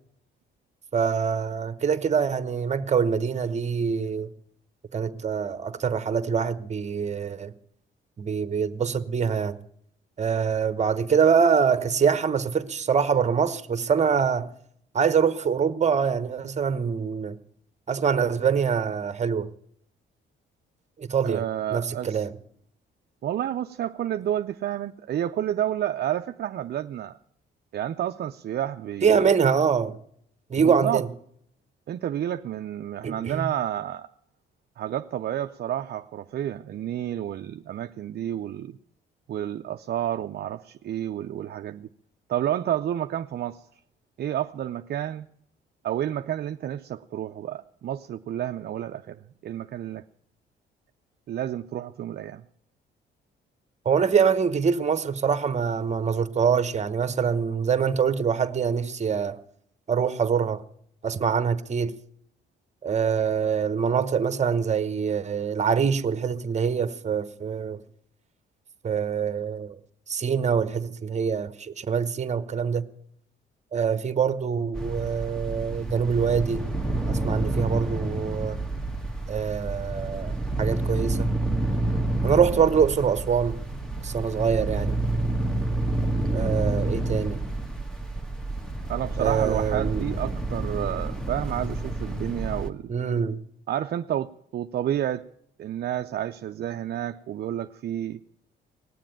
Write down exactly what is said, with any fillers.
فكده كده يعني مكة والمدينة دي كانت أكتر رحلات الواحد بي بي بيتبسط بيها يعني. آه بعد كده بقى كسياحة ما سافرتش صراحة بره مصر، بس أنا عايز أروح في أوروبا يعني. مثلا أسمع إن أسبانيا حلوة، إيطاليا آه نفس أس... الكلام. والله بص، هي كل الدول دي فاهم انت، هي كل دولة على فكرة احنا بلادنا، يعني انت اصلا السياح فيها بي... منها اه بيجوا عندنا. بالظبط. انت بيجيلك من احنا عندنا حاجات طبيعية بصراحة خرافية، النيل والاماكن دي وال... والاثار وما اعرفش ايه وال... والحاجات دي. طب لو انت هتزور مكان في مصر، ايه افضل مكان، او ايه المكان اللي انت نفسك تروحه بقى؟ مصر كلها من اولها لاخرها، ايه المكان اللي انك لازم تروحه في يوم من الايام؟ هو انا في اماكن كتير في مصر بصراحه ما ما ما زرتهاش. يعني مثلا زي ما انت قلت الواحات دي انا نفسي اروح ازورها، اسمع عنها كتير. آه، المناطق مثلا زي آه، العريش والحتت اللي هي في في في سينا، والحتت اللي هي في ش- شمال سينا والكلام ده. آه، في برضو آه، جنوب الوادي، اسمع ان فيها برضو آه، حاجات كويسه. انا رحت برضو الاقصر واسوان بس انا صغير يعني. آه، ايه تاني؟ انا بصراحه الواحات دي آم، اكتر، آه، فاهم، عايز اشوف الدنيا وال... مم. عارف انت وط- وطبيعه الناس عايشه ازاي هناك، وبيقول لك في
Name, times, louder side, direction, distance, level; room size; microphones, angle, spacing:
voice 1, 0.9-4.3 4.9-7.5 8.2-9.6 10.2-14.5 14.9-17.4 17.9-19.5 21.0-21.4 21.7-22.3 29.0-30.0 30.5-31.1 33.0-33.5 53.8-59.4 59.9-60.6 61.0-61.9 62.8-67.8 68.8-69.8 70.1-72.9 73.7-76.6 77.1-78.6 79.3-81.3 82.2-83.6 84.0-84.9 86.3-87.4 89.2-90.0 92.9-93.4, right 6 dB, 35° right, 1.1 m, -24 dB
voice 2, 21.2-22.3 23.2-27.2 27.7-29.2 30.6-31.0 31.9-34.1 34.8-38.8 39.3-41.9 42.3-43.7 44.2-45.3 45.8-50.0 51.3-52.5 88.9-92.9 93.7-95.2 95.6-98.2, right 11 dB, 55° right, 0.5 m, -30 dB
sound 1, 74.7-92.7, right 2 dB, 5° left, 1.4 m, -29 dB
18.5 x 7.5 x 8.9 m
cardioid pair, 90°, 20 cm